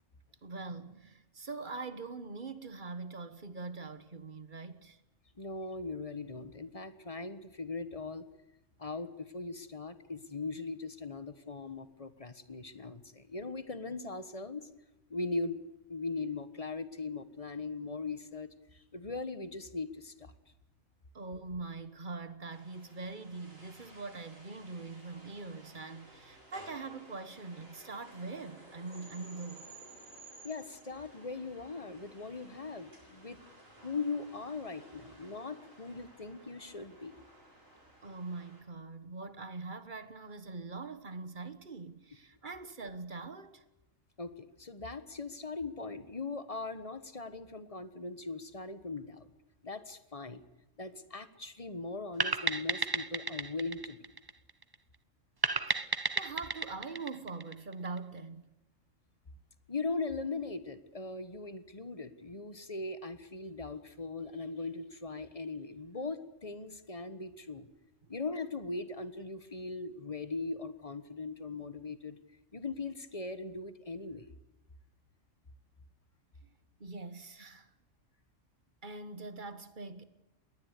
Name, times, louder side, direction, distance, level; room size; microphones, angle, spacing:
voice 1, 0.4-5.0 21.1-29.6 38.0-43.6 55.7-58.5 68.0-68.1 76.4-77.7 78.8-80.0, right 3 dB, 40° right, 1.5 m, -43 dB
voice 2, 5.4-8.3 8.8-14.7 15.1-15.6 15.9-20.3 30.4-33.4 33.8-37.1 44.2-49.3 49.6-50.4 50.8-54.1 59.7-67.7 68.1-72.2 72.5-74.3, left 3 dB, 30° left, 1.4 m, -40 dB
sound 1, 22.5-38.6, right 1 dB, 85° right, 7.1 m, -55 dB
sound 2, 52.2-54.7 55.4-58.0, right 3 dB, 20° right, 0.7 m, -33 dB
21.5 x 18.5 x 8.3 m
omnidirectional pair, 1.3 m